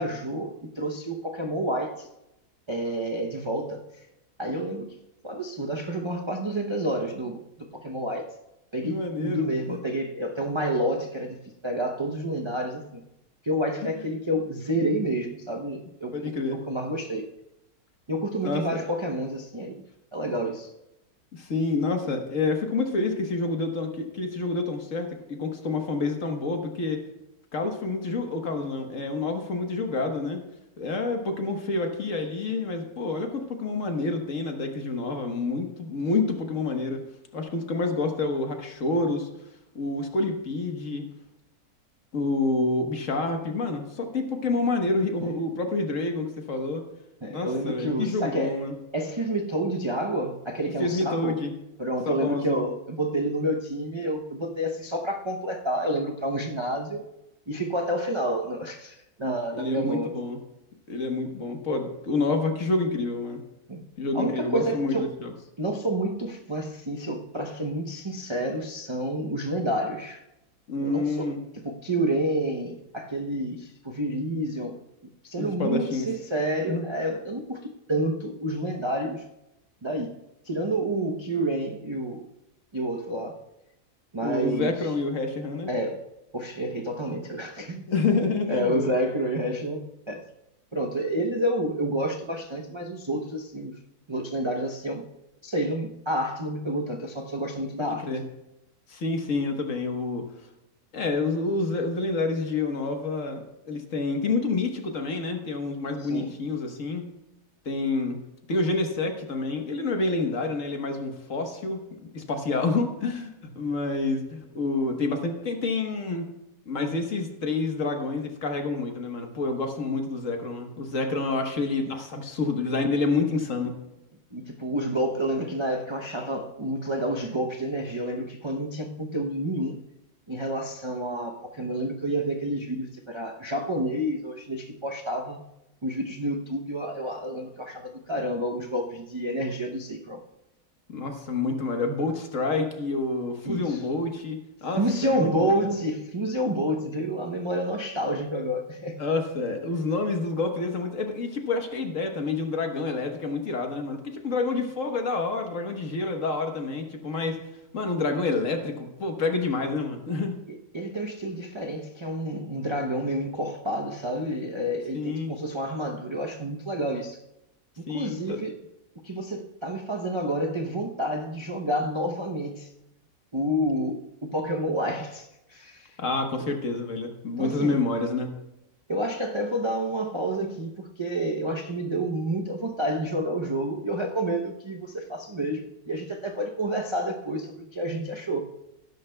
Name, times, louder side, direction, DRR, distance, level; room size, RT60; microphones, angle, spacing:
voice 1, 0.0-2.1 2.7-3.8 4.4-4.9 5.2-7.4 7.8-8.3 8.7-11.4 11.6-13.0 13.4-17.3 18.1-19.8 20.1-20.7 45.2-45.3 47.2-48.6 48.9-51.4 51.8-57.0 57.5-60.1 63.7-63.9 64.1-65.2 65.6-70.2 70.8-71.3 71.6-74.8 75.2-79.2 79.8-80.1 80.4-82.2 82.7-83.4 84.1-84.7 85.7-87.8 88.1-88.2 88.5-90.3 90.7-93.7 94.1-95.1 95.4-98.1 106.0-106.3 124.3-129.8 130.3-135.4 135.8-140.2 143.4-143.8 144.8-149.0 160.5-167.2 167.9-168.5 169.0-172.7 173.3-175.9 176.4-176.6 177.4-177.8 178.9-188.5, right 1 dB, 40° right, 0 dB, 0.4 m, -29 dB
voice 2, 8.8-9.8 14.0-14.1 16.1-16.6 18.4-18.8 21.3-27.0 27.5-30.5 30.8-37.0 37.3-39.3 39.7-41.1 42.1-46.9 47.3-48.7 50.8-51.5 52.1-52.6 59.5-60.4 60.9-63.4 64.0-65.3 70.7-71.4 75.3-76.1 76.7-76.8 84.2-85.7 87.9-88.9 97.8-98.2 98.9-100.3 100.9-107.1 107.6-108.2 108.5-116.3 116.7-123.8 140.9-145.5 149.0-157.4 157.7-160.4 164.9-165.3 167.9-168.4 176.0-178.3, left 3 dB, 55° left, 4 dB, 1.5 m, -28 dB
18.5 x 10.5 x 2.2 m, 0.91 s
omnidirectional pair, 1.7 m